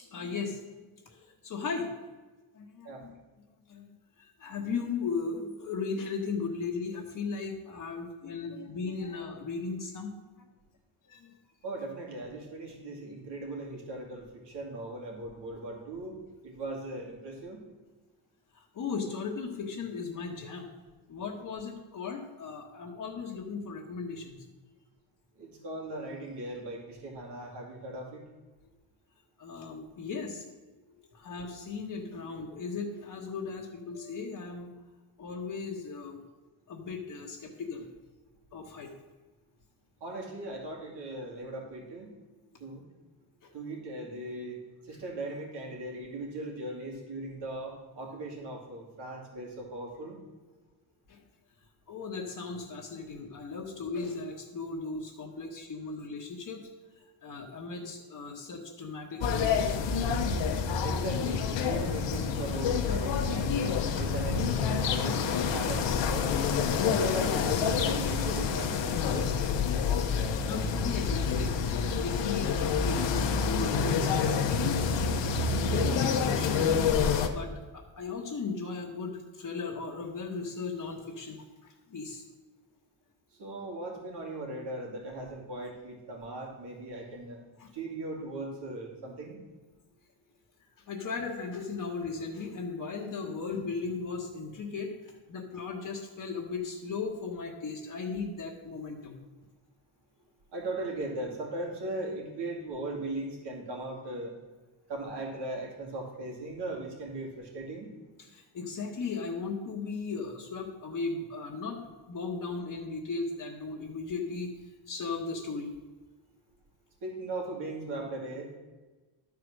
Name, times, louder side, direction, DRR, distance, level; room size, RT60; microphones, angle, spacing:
voice 1, 0.0-1.9 2.5-3.1 3.7-3.8 4.2-10.1 11.0-11.3 18.5-20.7 21.1-24.4 29.4-30.5 31.1-34.7 35.2-36.2 36.7-37.9 38.5-39.0 43.4-43.5 51.1-51.2 51.9-56.7 57.0-59.8 64.0-64.1 70.4-74.8 75.4-81.4 81.9-82.3 87.6-87.7 90.8-99.2 108.2-111.8 112.1-114.5 114.9-115.7, left 4 dB, 45° left, -1 dB, 1.2 m, -37 dB
voice 2, 11.6-16.1 16.4-17.6 25.4-28.2 40.0-42.1 42.6-42.8 43.5-44.6 44.8-50.2 60.8-63.7 64.0-66.3 66.8-69.4 83.4-87.4 87.7-89.4 100.5-104.3 104.9-107.9 117.0-118.6, right 2 dB, 70° right, -1 dB, 2.6 m, -38 dB
sound 1, 59.2-77.3, left 6 dB, 85° left, 1.0 m, -28 dB
12.0 x 4.8 x 6.4 m, 1.2 s
cardioid pair, 135°, 43 cm